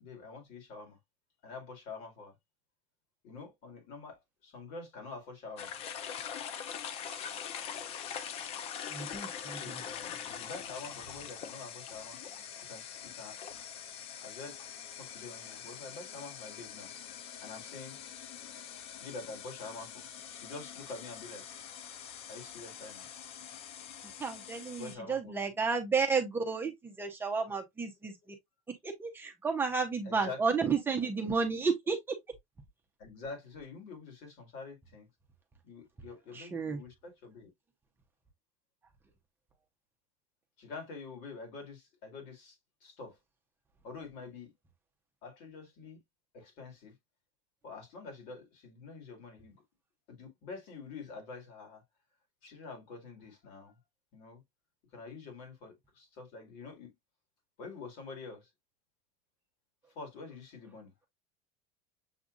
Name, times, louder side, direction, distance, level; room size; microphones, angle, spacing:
voice 1, 0.0-1.0 1.4-2.3 3.2-5.7 9.5-12.2 12.7-13.4 14.2-14.6 15.0-16.9 17.4-18.0 19.0-20.0 20.3-21.5 22.3-23.1 24.8-25.7 30.1-30.4 30.9-31.0 33.0-35.1 35.6-37.5 40.6-43.2 43.8-44.5 45.2-46.0 46.3-47.0 47.6-49.5 50.1-51.8 52.4-53.8 54.1-54.4 54.9-56.9 57.6-58.5 59.9-60.9, left 4 dB, 60° left, 2.2 m, -46 dB
sound 1, 5.6-25.0, left 8 dB, 40° left, 0.6 m, -43 dB
voice 2, 8.9-9.8 24.2-28.4 28.8-32.2 36.3-36.8, right 5 dB, 15° right, 0.8 m, -32 dB
7.2 x 2.5 x 2.5 m
cardioid pair, 150°, 15 cm